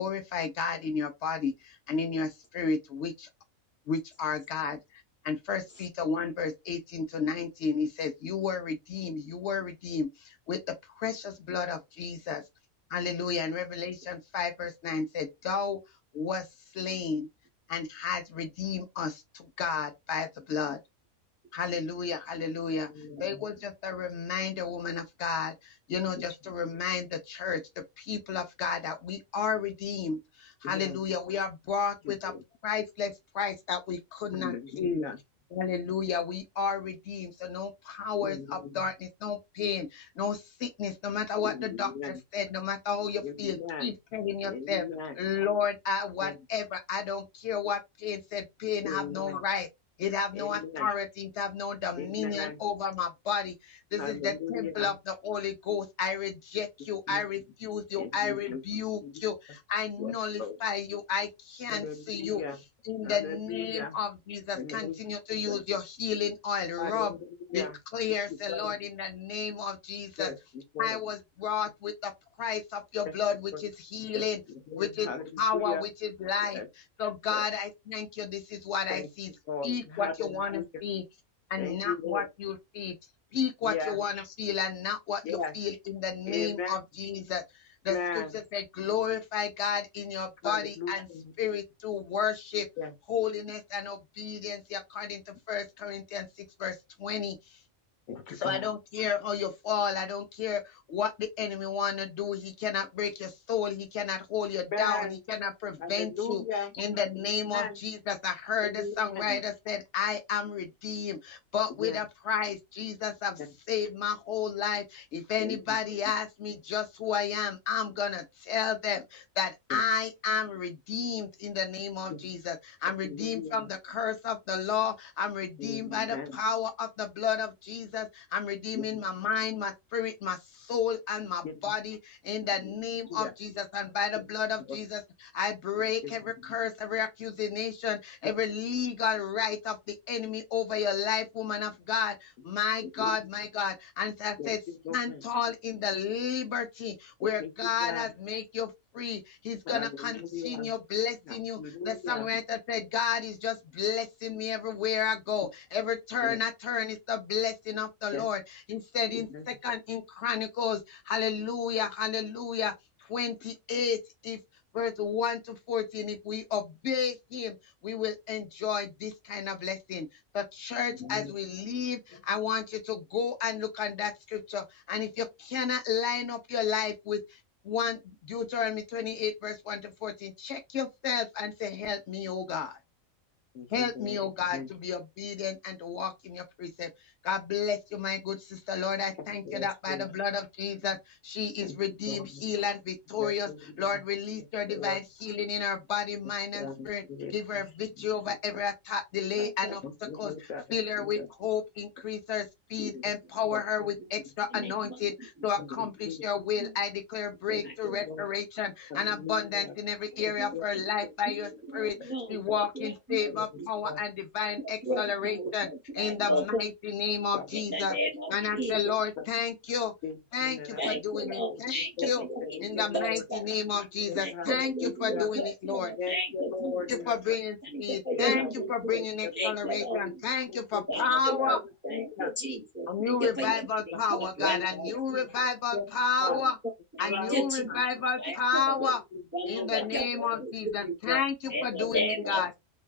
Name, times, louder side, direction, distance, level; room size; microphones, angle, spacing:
voice 1, 0.0-3.3 3.9-4.8 5.2-12.4 12.9-15.8 16.1-16.5 16.7-17.3 17.7-20.8 21.5-22.9 23.2-32.3 32.6-35.0 35.5-44.9 45.2-49.7 50.0-62.4 62.8-67.1 67.5-67.7 67.9-70.3 70.8-72.1 72.4-74.4 74.8-75.1 75.4-76.6 77.0-79.3 79.6-81.0 81.5-83.0 83.3-87.4 87.8-91.1 91.4-92.7 93.1-97.4 98.4-113.4 113.7-144.6 144.9-158.4 158.7-162.7 163.0-164.4 164.7-167.6 167.8-170.1 170.3-177.2 177.6-182.8 183.7-186.9 187.2-193.5 193.8-197.0 197.3-199.8 200.2-200.3 200.7-215.7 215.9-218.0 218.3-219.9 220.3-222.2 222.6-225.9 226.9-231.6 232.9-236.6 237.0-239.0 239.5-242.5, left 7 dB, 65° left, 0.8 m, -32 dB
voice 2, 22.8-23.4 26.2-26.3 30.6-31.0 32.0-32.4 34.3-35.2 38.2-38.8 41.4-42.1 43.2-43.9 44.4-45.2 46.2-46.3 48.8-49.4 50.3-50.9 52.0-52.6 54.0-55.0 57.1-57.2 58.0-58.6 59.0-59.1 60.0-60.6 61.7-62.6 63.0-64.0 64.5-65.0 65.3-65.6 66.8-67.8 68.3-68.8 70.2-71.0 73.1-73.2 73.5-73.6 74.0-74.3 74.7-75.8 76.4-76.7 77.3-77.5 78.9-79.1 79.5-80.7 81.6-82.3 83.6-84.0 85.2-85.5 86.3-86.7 87.9-88.3 90.4-91.3 92.8-92.9 98.1-98.7 104.7-105.2 105.8-106.7 107.1-107.8 108.6-109.4 111.7-112.0 115.4-115.8 119.7-119.8 122.1-122.3 123.0-123.7 125.6-126.4 128.7-128.9 131.4-131.7 132.6-132.7 133.1-133.3 134.2-134.3 134.7-134.8 136.0-136.1 138.2-138.3 142.8-143.3 144.4-145.2 147.2-147.5 147.8-148.1 149.7-150.7 151.3-152.3 156.2-156.4 158.1-158.3 159.1-159.5 170.9-171.3 172.1-172.2 183.5-184.2 184.5-184.7 189.2-190.1 191.6-192.5 193.2-194.0 194.7-195.0 196.5-197.3 198.0-198.6 199.4-199.5 199.8-201.3 202.8-203.1 203.4-204.0 204.6-204.7 205.6-206.2 207.5-208.3 208.9-209.7 210.2-210.6 213.3-213.4 213.8-214.0 214.9-215.0 217.3-217.5 219.2-219.3 220.0-220.8 221.5-222.1 222.4-223.2 224.1-225.4 226.0-227.4 228.1-228.5 229.2-229.5 229.9-230.1 230.5-231.6 231.9-232.3 233.2-233.3 234.4-234.7 235.1-235.3 235.7-235.9 236.2-236.4 237.0-237.5 239.1-239.7 240.3-240.4 240.8-241.2 241.7-242.5, left 6 dB, 85° left, 1.1 m, -37 dB
voice 3, 199.4-199.7 204.5-205.0 206.6-206.7 207.6-208.0 210.4-210.8 211.3-213.3 213.6-213.7 214.9-216.6 217.5-218.8 220.8-223.6 224.1-226.9 227.6-229.0 229.3-230.1 230.9-231.6 231.8-235.2 236.3-236.5 237.0-237.8 238.2-238.9 239.3-240.9 241.5-242.6, left 1 dB, 15° right, 0.5 m, -34 dB
2.6 x 2.2 x 2.2 m
omnidirectional pair, 1.4 m